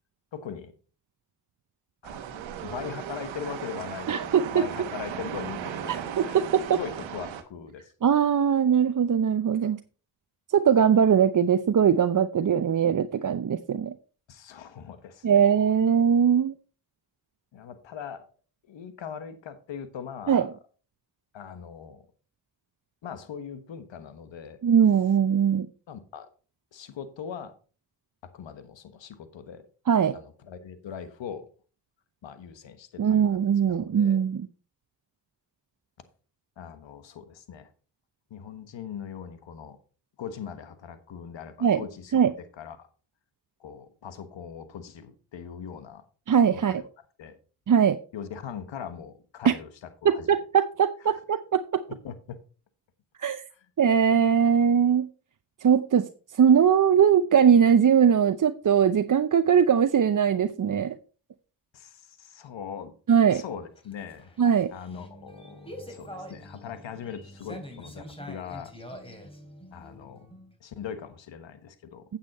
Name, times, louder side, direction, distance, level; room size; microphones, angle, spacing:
voice 1, 0.3-0.7 2.0-6.4 6.7-7.9 14.3-15.5 17.5-18.2 18.7-20.5 21.3-22.0 23.0-24.6 25.9-26.3 26.7-27.5 28.2-29.7 30.1-31.5 32.2-34.2 36.6-37.7 38.3-39.8 40.2-42.9 43.6-46.0 46.5-46.9 47.2-47.4 48.1-50.4 51.9-52.4 53.6-53.7 61.7-63.0 63.3-64.4 64.7-68.7 69.7-70.3 70.6-72.2, left 7 dB, 75° left, 1.4 m, -40 dB
sound 1, 2.0-7.4, right 9 dB, 90° right, 1.1 m, -36 dB
voice 2, 4.1-4.7 6.2-6.8 8.0-9.8 10.5-13.9 15.2-16.5 20.3-20.5 24.6-25.7 29.9-30.2 33.0-34.5 41.6-41.8 42.1-42.3 46.3-46.8 47.7-48.0 49.4-49.5 50.0-51.8 53.2-53.4 53.8-55.1 55.6-56.1 56.3-61.0 63.1-63.4 64.4-64.7 72.1-72.2, right 8 dB, 45° right, 0.7 m, -21 dB
sound 2, 63.7-70.5, equal, 10° left, 3.1 m, -45 dB
8.7 x 7.3 x 4.1 m
supercardioid pair, 40°, 45 cm